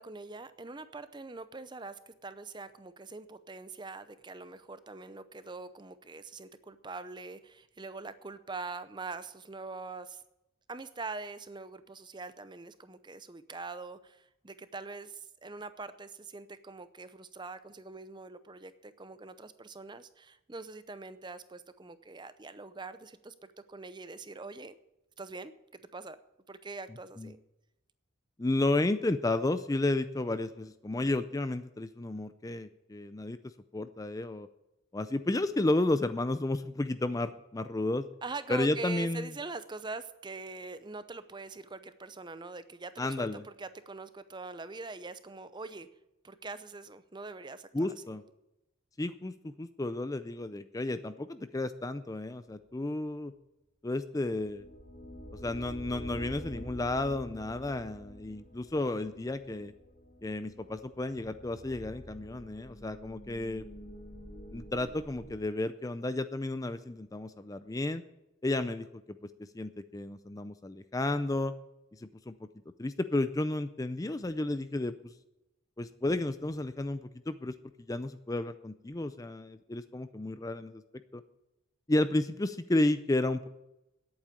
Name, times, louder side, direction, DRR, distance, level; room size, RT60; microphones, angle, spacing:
voice 1, 0.0-10.2 10.7-23.3 23.7-24.7 25.2-25.5 25.9-26.2 26.5-27.4 38.2-45.9 46.2-47.7, right 3 dB, 20° right, 13 dB, 0.6 m, -43 dB
voice 2, 28.4-33.4 33.7-34.5 34.9-38.1 38.5-39.3 43.0-43.4 47.7-48.2 49.0-53.3 53.8-54.7 55.4-59.7 60.2-63.7 64.5-68.0 68.4-69.2 69.5-71.5 72.0-72.4 72.8-75.1 75.8-77.5 77.9-80.8 81.1-81.2 81.9-83.5, left 2 dB, 15° left, 12 dB, 0.4 m, -32 dB
sound 1, 54.3-65.4, equal, 45° left, 2.2 m, -47 dB
10.5 x 8.8 x 9.8 m, 0.89 s
head